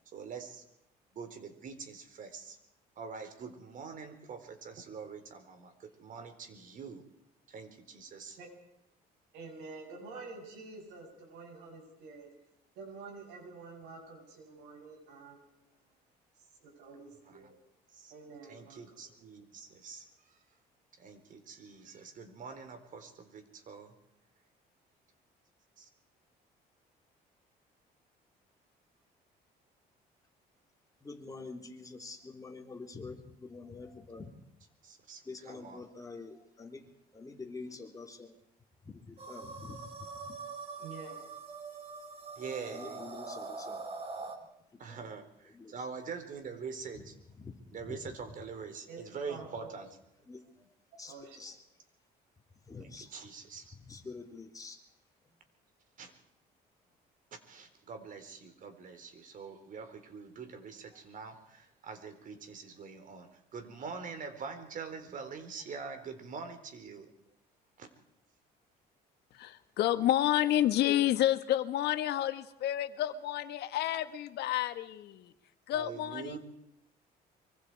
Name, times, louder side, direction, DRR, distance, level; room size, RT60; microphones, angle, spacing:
voice 1, 0.1-0.6 1.1-2.6 3.0-7.0 7.5-8.4 17.2-17.5 17.9-18.1 18.5-20.4 21.0-23.9 25.8-25.9 34.8-35.8 42.4-43.0 44.8-47.1 47.7-49.9 52.8-53.8 56.0-56.1 57.3-67.1 67.8-67.9 75.7-76.4, right 5 dB, 50° right, 7 dB, 4.2 m, -44 dB
voice 2, 9.3-12.3 12.8-15.4 16.6-17.6 18.1-19.1 40.8-41.2 48.9-49.0 49.3-49.8 51.0-51.4, right 4 dB, 85° right, 2 dB, 7.8 m, -48 dB
voice 3, 31.0-34.3 35.2-38.4 38.8-40.4 42.7-43.8 44.2-45.1 45.5-45.7 47.4-48.2 50.3-51.6 52.7-53.1 53.8-54.8, left 3 dB, 20° left, 3 dB, 3.4 m, -47 dB
sound 1, 39.2-44.4, right 4 dB, 35° right, 3.9 m, -43 dB
voice 4, 69.4-75.3 75.7-76.4, left 13 dB, 75° left, 10 dB, 1.7 m, -30 dB
25.0 x 24.5 x 4.9 m, 0.84 s
cardioid pair, 110°, 17 cm